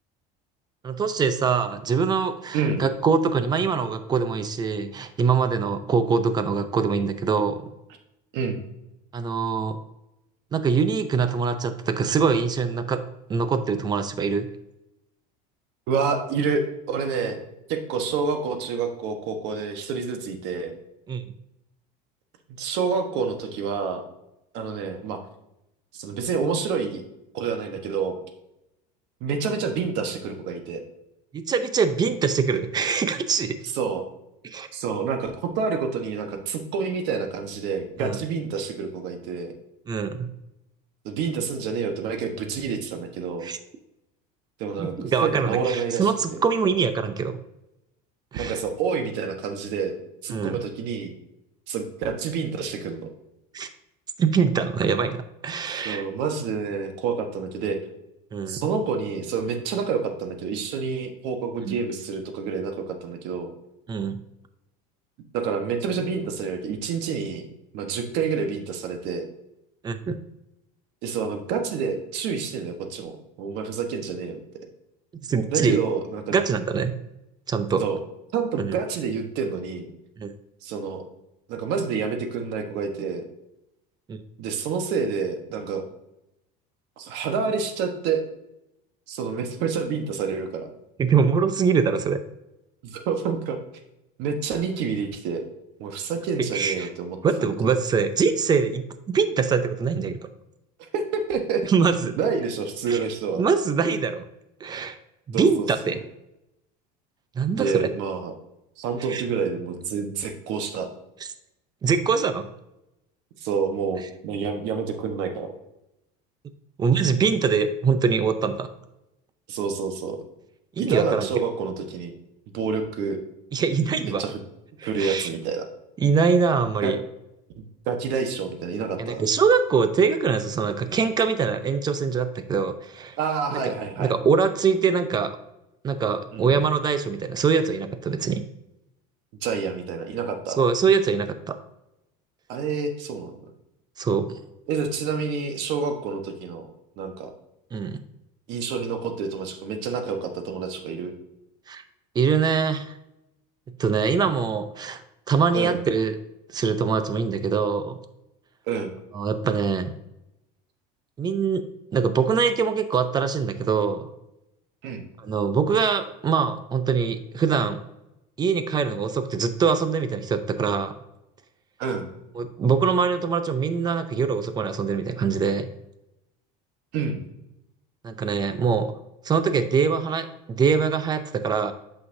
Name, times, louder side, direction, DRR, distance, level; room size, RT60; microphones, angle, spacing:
voice 1, 0.8-7.6 9.1-9.8 10.5-13.0 13.3-14.5 21.1-21.2 31.3-33.6 34.4-34.7 38.0-38.2 39.9-40.3 43.4-43.6 44.8-47.4 48.3-48.6 50.3-50.6 53.5-53.7 54.2-56.0 58.3-58.6 61.6-61.8 63.9-64.2 69.8-70.2 75.3-75.8 76.3-77.0 77.5-77.8 78.6-78.7 80.2-80.3 84.1-84.2 91.0-92.2 96.5-96.9 97.2-100.2 101.7-102.1 102.9-103.0 103.4-104.2 104.6-105.0 105.3-106.0 107.4-107.9 109.1-109.2 111.8-112.5 116.8-118.7 120.8-121.3 123.5-124.3 125.0-125.3 126.0-127.0 129.0-133.2 133.5-135.3 135.8-138.4 140.6-141.6 144.0-144.3 147.7-148.0 151.7-151.8 152.1-152.9 153.8-155.0 155.3-156.1 156.5-158.0 159.1-159.9 161.2-161.6 161.9-164.1 165.2-167.8 168.4-170.9 172.4-175.7 178.0-178.9 179.2-181.7, right 5 dB, 20° right, 11 dB, 0.5 m, -23 dB
voice 2, 15.9-17.4 17.7-20.8 22.6-24.0 24.5-25.2 25.9-27.0 27.3-28.2 29.2-30.8 33.7-34.0 34.7-39.5 41.0-43.5 44.6-44.9 45.2-46.4 48.3-50.0 50.2-51.1 51.7-53.1 55.8-57.8 58.5-63.5 65.3-67.5 67.7-69.2 71.0-74.4 75.5-76.4 77.8-78.0 78.3-79.9 80.6-81.0 81.5-83.2 84.4-85.8 87.0-88.2 89.1-90.7 92.8-93.6 94.2-95.4 95.8-97.8 100.8-101.6 102.2-103.4 105.3-106.0 107.6-108.3 108.8-110.9 113.4-115.5 119.5-120.2 120.8-122.1 122.5-123.2 124.0-124.4 124.8-125.7 126.8-126.9 127.9-129.2 133.2-134.1 136.3-136.6 139.4-140.6 142.5-143.3 144.7-146.7 147.0-147.3 148.5-151.1 155.5-155.8 158.7-158.9 164.8-165.0 171.8-172.1 176.9-177.2, right 5 dB, 60° right, 6 dB, 1.2 m, -28 dB
8.5 x 5.7 x 2.7 m, 0.89 s
cardioid pair, 140°, 20 cm